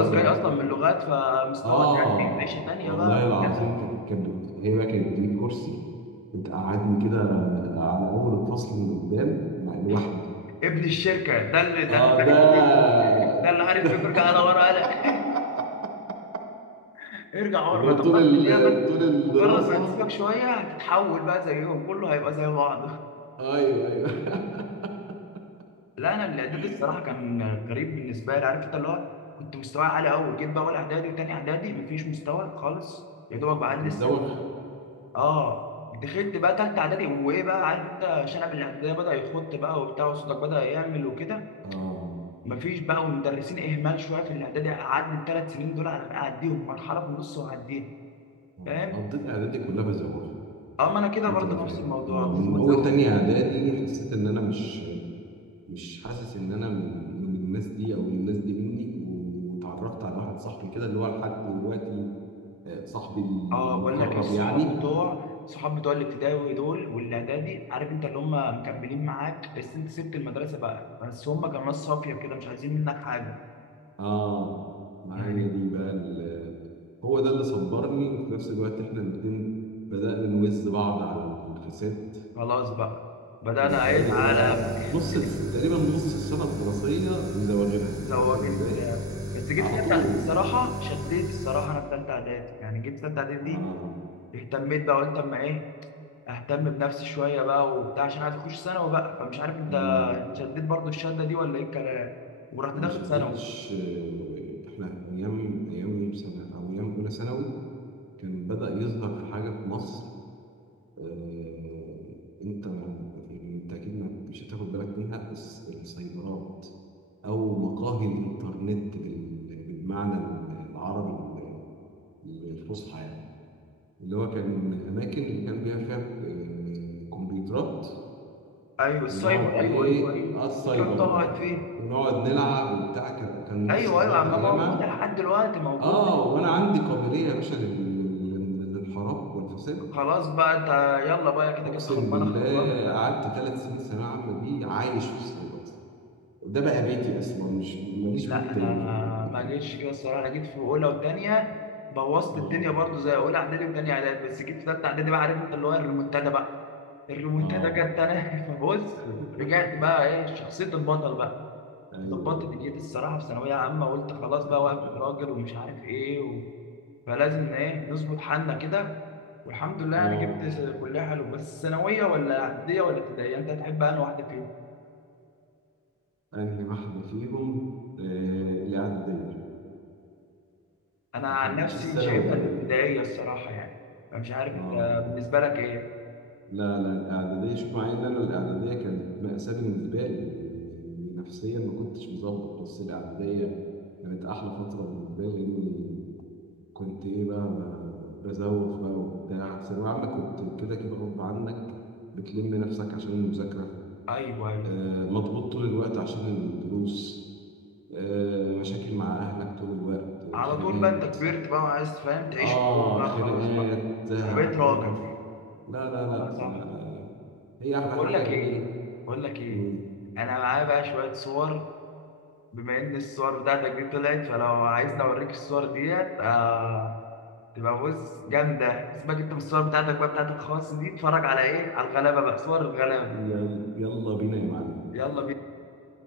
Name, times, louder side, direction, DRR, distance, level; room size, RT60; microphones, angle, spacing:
voice 1, 0.0-3.7 10.6-12.1 12.5-12.9 13.4-15.4 17.0-18.8 19.3-23.0 26.0-29.1 29.4-33.0 33.3-34.1 35.1-35.7 35.9-41.5 42.4-47.9 48.7-49.0 50.8-53.0 63.5-73.3 75.1-75.5 82.4-83.0 83.4-85.0 88.0-89.0 89.3-93.7 94.3-95.6 96.3-102.1 102.5-103.4 128.8-130.4 130.6-131.6 133.7-136.0 139.9-143.0 148.2-151.6 151.9-156.6 157.1-161.4 162.0-166.5 167.1-168.9 169.5-174.5 181.1-183.7 184.1-185.8 204.1-204.8 210.3-213.7 214.2-215.1 216.1-216.6 217.8-218.7 219.1-219.7 220.2-221.7 222.5-227.0 227.6-233.2 234.9-235.3, left 6 dB, 65° left, 11 dB, 0.3 m, -27 dB
voice 2, 1.6-2.4 2.8-5.8 6.3-10.2 11.9-13.4 13.8-14.2 14.8-15.7 17.7-19.9 23.4-25.0 26.5-26.7 33.8-34.4 41.6-42.2 48.6-50.2 51.3-51.8 52.1-55.0 55.7-62.1 62.7-64.8 74.0-74.6 75.0-76.5 77.0-79.5 79.9-82.1 83.6-84.6 84.9-88.8 89.6-90.2 93.4-93.9 99.7-100.1 102.7-107.5 108.2-110.0 111.0-112.1 112.4-116.4 117.2-121.6 122.2-123.2 124.0-127.9 129.1-130.1 130.3-131.3 131.8-134.7 135.8-139.8 141.9-145.6 146.4-148.8 149.2-149.5 152.3-152.6 157.4-157.7 159.4-159.5 161.9-162.4 164.8-164.9 169.9-170.4 176.3-177.7 178.0-179.3 181.3-182.6 184.5-185.0 186.5-193.5 194.0-196.0 196.8-201.6 202.1-203.7 204.6-207.1 207.9-210.9 212.4-213.8 214.1-214.9 215.7-217.1 217.6-218.6 219.5-219.8 233.1-234.9, right 2 dB, 65° right, 4 dB, 0.7 m, -28 dB
sound 1, 83.7-91.7, equal, 15° right, 0.6 m, -34 dB
9.8 x 3.3 x 6.1 m, 2.5 s
head